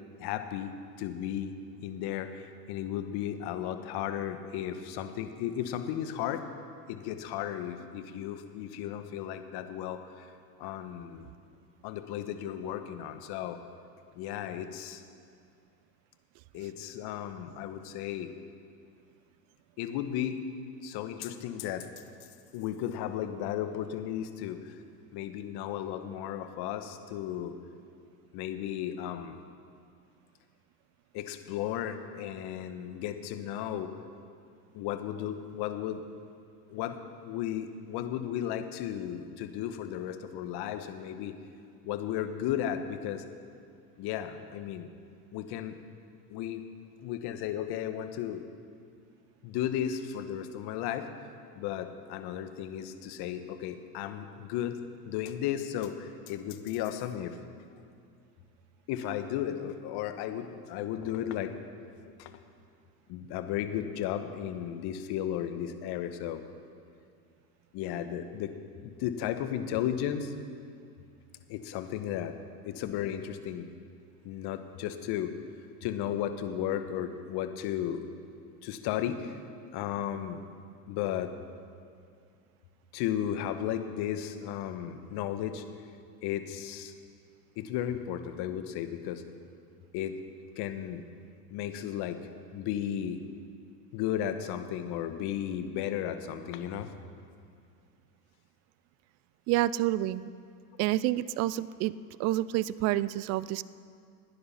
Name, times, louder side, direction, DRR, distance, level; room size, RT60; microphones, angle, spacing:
voice 1, 0.2-0.7 1.0-1.5 1.8-6.5 6.9-10.3 10.6-11.3 11.8-13.6 14.2-15.0 16.5-18.3 19.8-20.4 20.8-21.9 22.5-24.8 25.1-27.5 28.3-29.4 31.1-33.9 34.7-36.0 36.7-41.4 41.8-43.2 44.0-44.9 45.3-45.8 46.3-46.6 47.0-48.4 49.4-51.1 51.5-54.8 55.0-57.4 58.9-61.5 62.1-62.4 63.1-66.4 67.7-68.5 68.8-70.3 71.5-72.4 72.6-73.7 74.2-75.3 75.8-78.1 78.6-79.4 79.7-80.4 80.9-81.3 82.9-85.6 86.2-86.9 87.6-89.2 89.9-90.2 90.6-91.0 91.5-92.2 92.5-93.2 93.9-96.9, left 10 dB, 55° left, 8 dB, 1.3 m, -34 dB
voice 2, 99.5-100.3 100.8-101.9 102.2-103.6, right 15 dB, 35° right, 19 dB, 0.4 m, -28 dB
16.0 x 10.0 x 5.7 m, 2.4 s
hypercardioid pair, 90°, 48 cm